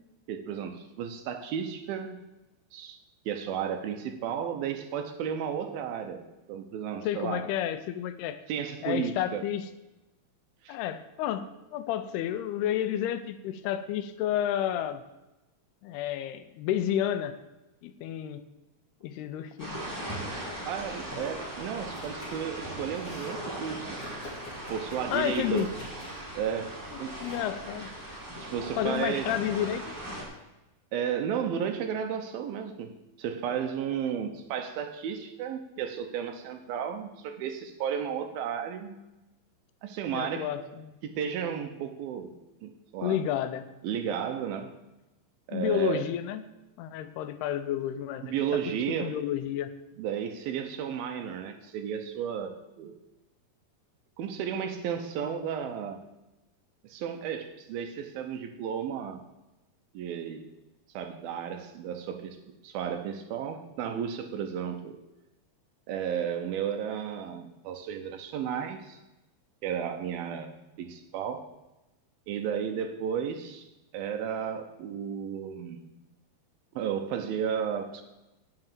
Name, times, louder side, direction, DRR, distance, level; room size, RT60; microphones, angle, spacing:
voice 1, 0.3-2.2 2.7-3.0 3.3-6.2 6.5-7.5 8.5-9.5 10.6-10.8 20.6-24.0 24.7-25.7 26.3-27.2 28.4-29.3 30.9-39.0 39.8-40.5 41.0-42.3 42.6-43.2 43.8-44.7 45.5-46.1 48.2-49.2 50.0-52.9 54.2-56.0 56.8-59.2 59.9-60.5 60.9-62.4 62.6-65.0 65.9-69.0 69.6-70.5 70.8-71.5 72.3-73.7 73.9-75.8 76.8-78.0, right 8 dB, 75° right, 6 dB, 2.4 m, -33 dB
voice 2, 7.0-8.4 8.8-9.7 10.7-15.0 15.8-17.4 17.8-18.5 19.0-19.8 25.1-25.7 26.9-27.9 28.8-30.0 33.9-34.0 40.1-41.0 43.0-43.6 45.5-46.4 46.8-48.6 49.0-49.7, left 11 dB, 80° left, 11 dB, 2.6 m, -31 dB
sound 1, 19.6-30.2, right 1 dB, 10° right, 1.4 m, -39 dB
Domestic sounds home sounds, 21.8-22.5 22.8-23.4 24.0-26.3 27.2-27.4, left 1 dB, 30° left, 1.8 m, -48 dB
8.9 x 7.7 x 7.4 m, 0.99 s
omnidirectional pair, 4.7 m